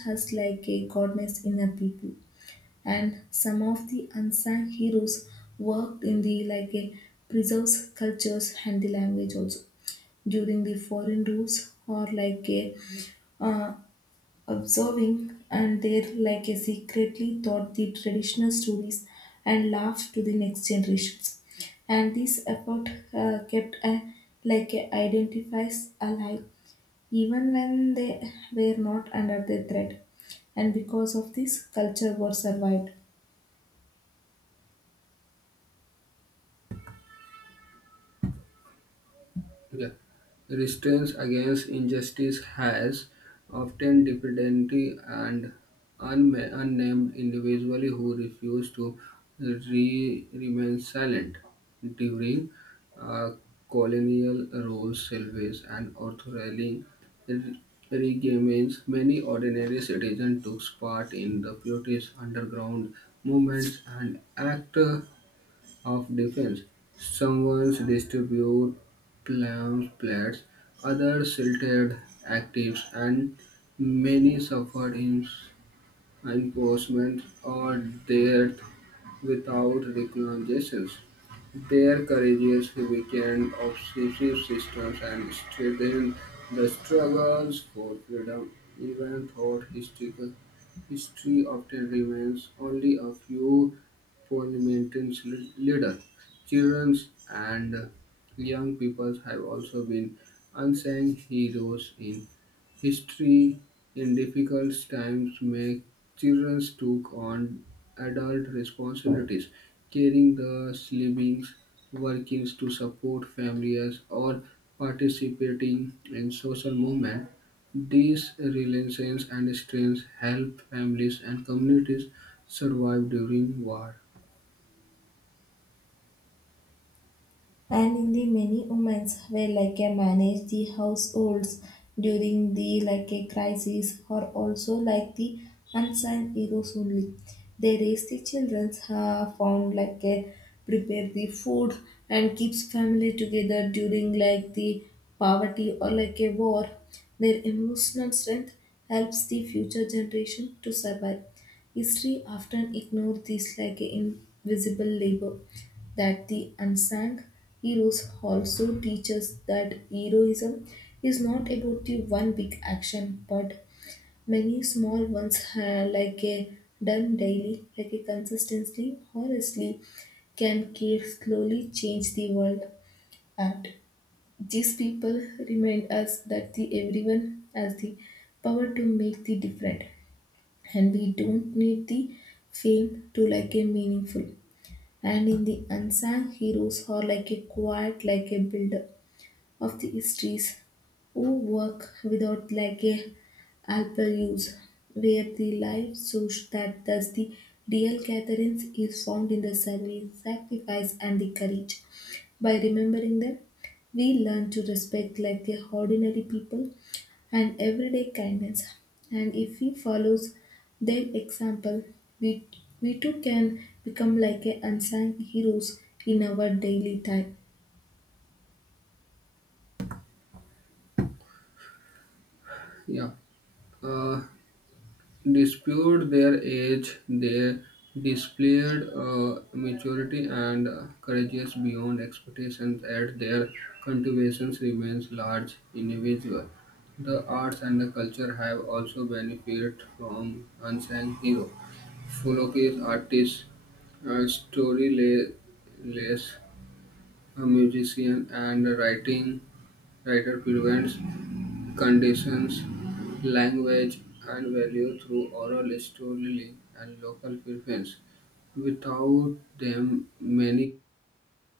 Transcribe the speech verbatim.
has like a goddess in a people, and some of the unsung heroes worked in the like a preserves cultures and the language also during the foreign rules or like a uh, observing and they like a secretly taught the traditional stories and laughed to the next generations, and this effort uh, kept a like a identifies alive even when they were not under the threat, and because of this culture was survived. Yeah. Resistance against injustice has often dependently and unma- unnamed individually who refuse to re- remain silent during uh, colonial rules, salvage, and authoritarian re- regimes. Many ordinary citizens took part in the protest underground movements and act of defense. Some distribute plans, plats, others sheltered actives, and many suffered in imprisonment or death without recognitions. Their courageous weakened obsessive systems and strengthened the struggles for freedom, even though historical history often remains only a few parliamentary leaders. Children and young people have also been unsung heroes in history. In difficult times, make children took on adult responsibilities, caring the siblings, working to support families, or participating in social movement. These relations and strengths help families and communities survive during war. And in the many women were like a manage the households during the like a crisis or also like the unsung heroes only. They raise the children, uh, found like a prepare the food and keeps family together during like the poverty or like a war. Their emotional strength helps the future generation to survive. History often ignores this like a invisible labor that the unsung heroes also teach us that heroism is not about the one big action but many small ones uh, like a done daily like a consistently honestly can care slowly change the world, and these people remind us that the everyone has the power to make the different, and we don't need the fame to like a meaningful, and in the unsung heroes are like a quiet like a builder of the histories who work without like a alper use where the life shows that thus the real gatherings is found in the service sacrifice and the courage. By remembering them we learn to respect like the ordinary people and everyday kindness. And if we follows their example, we, we too can become like a unsung heroes in our daily time. Yeah. Uh, Dispute their age, they displayed uh, maturity and uh, courageous beyond expectations, as their contributions remains large individual. The arts and the culture have also benefited from unsung hero. Folklore artists, uh, storyless a musician, and writing writer prevents conditions, language, and value through oral storytelling and local preference. Without them, many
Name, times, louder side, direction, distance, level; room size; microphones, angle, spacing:
voice 1, 0.0-2.2 2.4-2.5 2.8-10.0 10.3-13.1 13.4-13.8 14.5-24.1 24.4-26.4 27.1-30.0 30.2-32.9 127.7-144.8 145.2-146.8 147.2-148.5 148.9-151.2 151.8-157.2 157.6-164.0 164.3-170.1 170.4-172.7 173.4-173.8 174.4-179.9 180.6-184.4 184.6-184.7 185.0-188.9 189.6-190.6 191.1-193.1 193.7-194.7 195.0-203.4 203.9-207.0 207.3-208.7 209.1-210.3 210.8-211.9 212.2-212.4 212.8-215.8 216.1-217.3 242.4-242.5, left 1 dB, 20° left, 0.5 m, -28 dB
voice 2, 36.8-37.5 38.2-38.3 39.7-39.9 40.5-45.5 46.0-49.1 49.4-51.3 51.8-53.3 53.7-56.8 57.3-57.6 57.9-62.9 63.2-65.0 65.8-66.6 67.0-68.7 69.3-70.4 70.8-73.3 73.8-75.5 76.2-81.0 81.3-88.5 88.8-90.3 90.9-93.7 94.3-96.0 96.5-97.9 98.4-100.1 100.5-102.2 102.8-103.6 104.0-105.8 106.2-107.6 108.0-109.5 109.9-111.5 111.9-114.4 114.8-117.3 117.7-123.9 219.8-220.0 221.0-221.1 221.6-221.7 222.4-223.1 223.8-224.3 225.2-227.6 227.9-232.1 232.4-236.5 237.0-245.3 245.8-246.8 247.4-249.4 250.0-257.9 258.5-260.7, equal, 60° right, 0.6 m, -27 dB
4.8 x 2.6 x 2.9 m
head